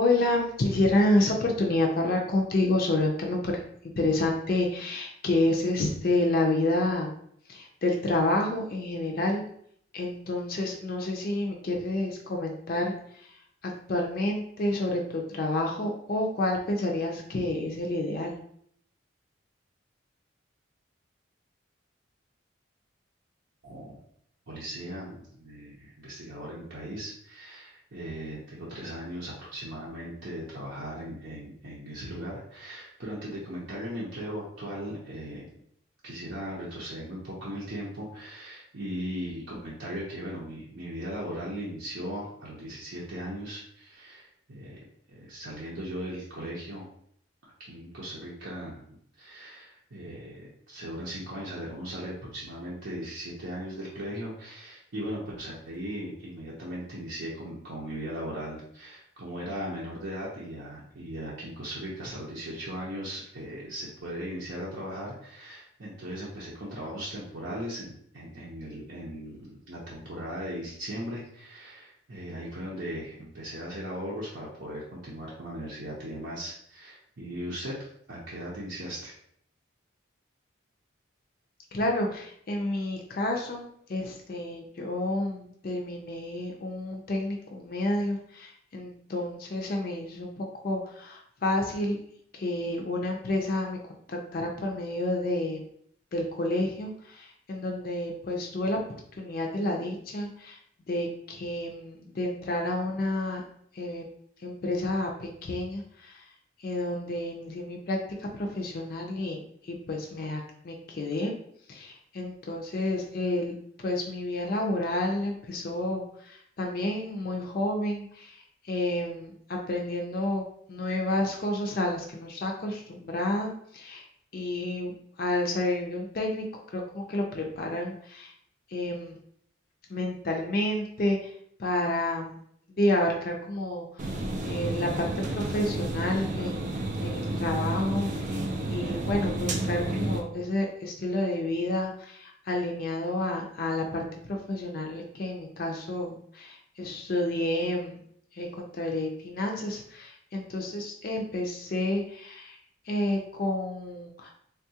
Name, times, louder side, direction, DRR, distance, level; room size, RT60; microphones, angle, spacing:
voice 1, 0.0-3.6 4.0-7.1 7.5-9.4 9.9-13.4 13.6-18.4 81.7-92.0 92.3-95.6 96.1-98.8 99.2-100.6 100.9-103.4 103.7-104.0 104.4-106.2 106.6-111.3 111.7-113.5 113.8-120.4 120.7-124.1 124.3-126.4 126.7-128.3 128.7-129.2 129.9-131.3 131.6-132.4 132.7-134.1 134.4-136.7 137.0-138.4 138.7-148.0 148.3-152.6 152.9-154.3, left 1 dB, 45° left, 1 dB, 0.4 m, -29 dB
voice 2, 23.6-24.0 24.5-35.5 36.0-44.8 45.1-46.9 47.6-48.8 49.2-79.1, equal, 65° right, -6 dB, 0.7 m, -38 dB
sound 1, 134.0-140.2, right 1 dB, 40° right, 0.4 m, -31 dB
3.5 x 2.3 x 2.8 m, 0.66 s
head